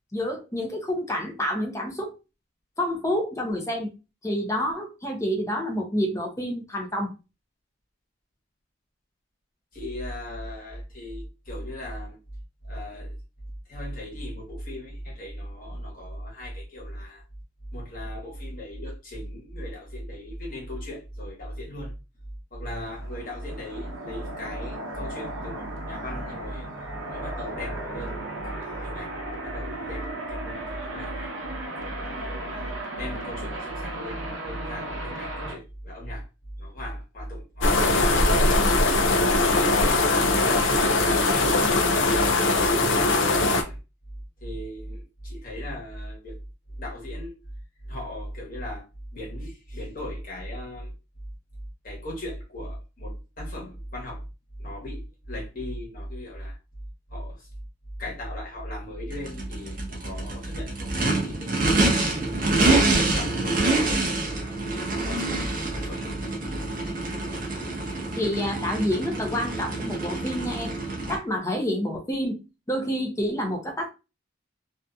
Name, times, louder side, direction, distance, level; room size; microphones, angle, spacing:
voice 1, 0.1-2.1 2.8-3.9 4.2-7.1 68.2-70.7 71.1-72.4 72.7-73.9, equal, 15° left, 0.5 m, -28 dB
voice 2, 9.7-12.2 12.6-13.1 13.7-17.2 17.7-21.9 22.5-26.7 27.1-31.3 32.0-36.3 36.6-38.3 38.9-39.3 40.0-43.8 44.4-46.4 46.7-47.3 47.8-48.9 49.1-50.9 51.8-54.2 54.6-56.6 57.1-57.5 58.0-62.0 62.6-64.6 65.0-66.2, equal, 45° left, 1.2 m, -37 dB
sound 1, 22.8-35.6, right 2 dB, 80° right, 0.8 m, -36 dB
sound 2, 37.6-43.6, left 2 dB, 70° left, 0.5 m, -21 dB
Race car auto racing / Idling / Accelerating revving vroom, 59.1-71.2, right 2 dB, 40° right, 0.6 m, -26 dB
2.6 x 2.5 x 2.2 m
head